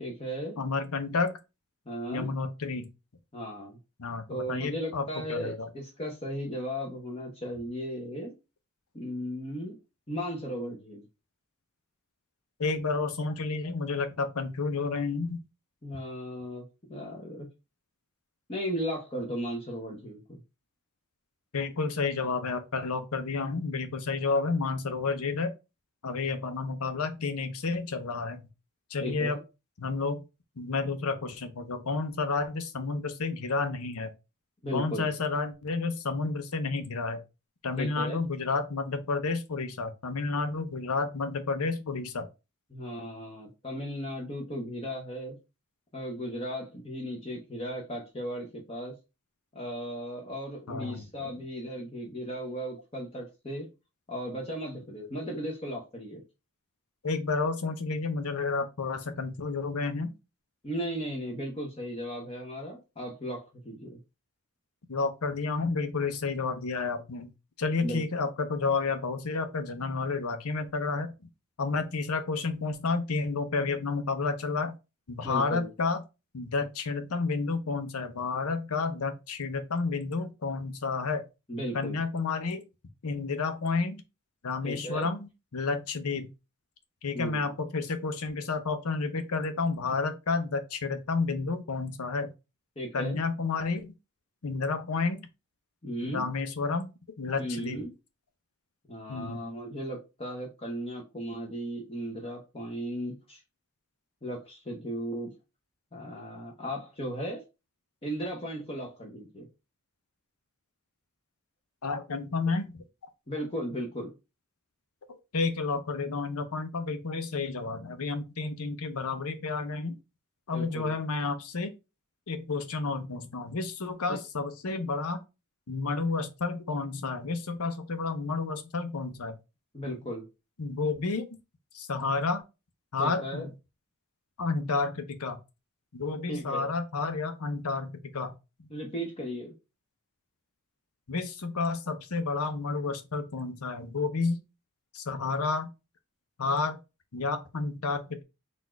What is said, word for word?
ठीक है, अमरकंटक, हाँ यमुनोत्री। हाँ। हाँ तो तो मुझे बताइए लगता आपको क्या है लगा। इसका सही जवाब होना चाहिए हम्म, मानसरोवर झील। एक बार और सोच लीजिए, मुझे लगता है आप कंफ्यूज हो रहे हैं। हाँ, यार नहीं, लॉक कर दो मानसरोवर झील को। बिल्कुल सही जवाब है आपका, लॉक कर दिया हूँ, बिल्कुल सही जवाब है, मानसरोवर झील है। अभी अपना मुकाबला तीन एक से चल रहा है। ठीक चलिए है। अब हम लोग, मैं दूसरा क्वेश्चन पूछूंगा, कौन सा राज्य समुद्र से घिरा नहीं है। कौन सा बिल्कुल। ऐसा राज्य है जो समुद्र से नहीं घिरा है। ठीक है। तमिलनाडु, गुजरात, मध्य प्रदेश, उड़ीसा। तमिलनाडु, गुजरात, मध्य प्रदेश, उड़ीसा। हाँ, तमिलनाडु तो घिरा है, अ, गुजरात भी नीचे घिरा है काठियावाड़ के पास, अ, और हाँ उड़ीसा भी इधर घि- घिरा हुआ है उत्कल तट से। और बचा मध्य प्रदेश, मध्य प्रदेश को लॉक करिए। एक बार और सोच लीजिए, मुझे लग रहा है आप थोड़ा सा कंफ्यूज हो गए हैं। नहीं नहीं नहीं, बिल्कुल सही जवाब है हमारा, आप लॉक कर दीजिए। लॉक कर दिया हूँ, बिल्कुल ही सही जवाब दिया है आपने। चलिए ठीक है, बिल्कुल। आपका तो जवाब यार बहुत सही है, आपका जनरल नॉलेज वाकई में तगड़ा है। अब मैं तीसरा क्वेश्चन पूछता हूँ, तीन दो पे अभी अपना मुकाबला चल रहा है। बिल्कुल। भारत का दक्षिणतम बिंदु कौन सा है। भारत का दक्षिणतम बिंदु कौन सा है। बिल्कुल। कन्याकुमारी, इंदिरा पॉइंट, ठीक है। रामेश्वरम, लक्षद्वीप। ठीक है, मैं हम्म। आपको फिर से क्वेश्चन के साथ ऑप्शन रिपीट कर देता हूँ। भारत का दक्षिणतम बिंदु कौन सा है। ठीक है। कन्याकुमारी, इंदिरा पॉइंट, हम्म। रामेश्वरम, हम्म। लक्षद्वीप। हम्म, आ, मुझे लगता है कन्याकुमारी, इंदिरा पॉइंट, लक्षद्वीप। आ, आप जो है इंदिरा पॉइंट को लॉक कर दीजिए। आप कंफर्म है। बिल्कुल बिल्कुल। ठीक है, लॉक कर देता हूँ इंदिरा पॉइंट का, बिल्कुल ही सही जवाब है। अभी हम तीन तीन की बराबरी पे आ गए हैं। अब जो बिल्कुल। है मैं आपसे एक क्वेश्चन और पूछता हूँ, विश्व का ठीक। सबसे बड़ा मरुस्थल कौन सा है। विश्व का सबसे बड़ा मरुस्थल कौन सा है। बिल्कुल। गोबी, सहारा, ठीक थार, है। अंटार्कटिका। गोबी, ठीक है, सहारा, थार या अंटार्कटिका। रिपीट करिए। विश्व का सबसे बड़ा मरुस्थल कौन सा है। गोबी, सहारा, थार या अंटार्कटिका।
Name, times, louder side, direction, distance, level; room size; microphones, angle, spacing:
voice 1, 0.0-0.6 1.9-2.3 3.3-3.8 4.3-8.3 8.9-9.7 10.1-11.0 15.8-17.5 18.5-20.4 29.0-29.3 34.6-35.1 37.8-38.2 42.7-45.4 45.9-48.9 49.5-53.7 54.1-56.2 60.6-64.0 67.8-68.0 75.2-75.7 81.5-82.0 84.6-85.1 87.1-87.5 92.8-93.2 95.8-96.3 97.4-97.9 98.9-103.4 104.2-105.3 105.9-107.4 108.0-109.5 113.3-114.1 120.5-120.9 129.7-130.2 133.0-133.5 136.3-136.7 138.7-139.5, equal, 25° left, 0.9 m, -36 dB
voice 2, 0.6-1.3 2.1-2.9 4.0-5.7 12.6-15.4 21.5-25.5 26.0-28.5 28.9-29.4 29.8-30.2 30.6-34.1 34.7-37.2 37.6-42.3 50.7-51.3 57.0-60.1 64.9-67.3 67.6-71.1 71.6-74.7 75.1-76.0 76.3-81.2 81.7-82.6 83.0-84.0 84.4-86.3 87.0-92.3 92.9-93.9 94.4-95.3 96.0-96.9 97.2-97.8 99.1-99.4 111.8-112.8 115.1-120.0 120.5-121.7 122.3-125.2 125.7-129.3 129.8-130.0 130.6-131.3 131.7-132.5 132.9-133.5 134.4-135.4 135.9-138.3 138.6-138.7 141.1-144.4 144.9-145.7 146.4-146.8 147.1-148.2, left 4 dB, 90° left, 0.7 m, -31 dB
4.2 x 2.5 x 4.4 m
head